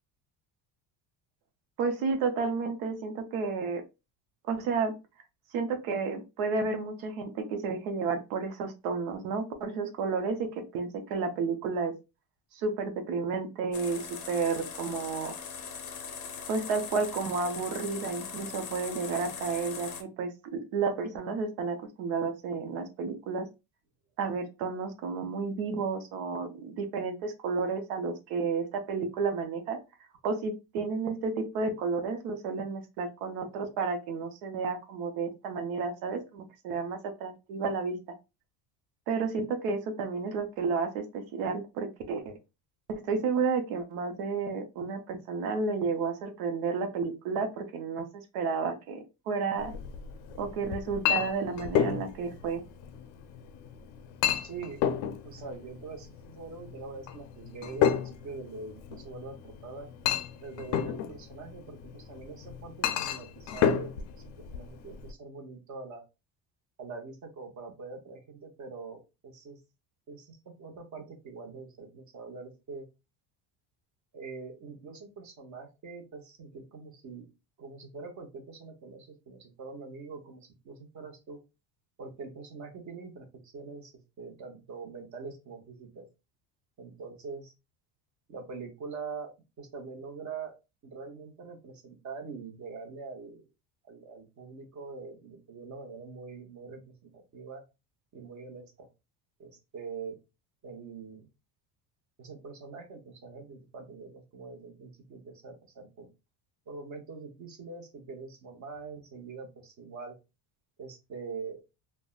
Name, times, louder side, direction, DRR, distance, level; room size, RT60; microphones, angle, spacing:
voice 1, 1.8-3.8 4.5-4.9 5.5-11.9 12.5-14.0 14.3-15.3 16.5-23.4 24.2-29.8 30.2-38.0 39.1-42.3 42.9-48.1 48.3-49.7 50.4-52.6, right 4 dB, 80° right, 6 dB, 0.8 m, -31 dB
sound 1, 13.7-20.0, left 6 dB, 35° left, 0.5 m, -40 dB
Chink clink, 49.6-65.1, left 9 dB, 75° left, 0.6 m, -32 dB
voice 2, 54.4-54.9 55.2-59.9 60.4-66.0 66.8-69.6 70.1-72.9 74.1-77.2 77.6-81.4 82.0-83.9 84.2-86.1 86.8-87.5 88.3-89.3 89.6-90.5 90.8-93.4 93.8-97.6 98.1-98.9 99.4-100.1 100.6-101.3 102.2-106.1 106.7-110.2 110.8-111.6, right 4 dB, 40° right, 4 dB, 0.9 m, -44 dB
3.4 x 2.1 x 2.3 m, 0.26 s
cardioid pair, 125°, 44 cm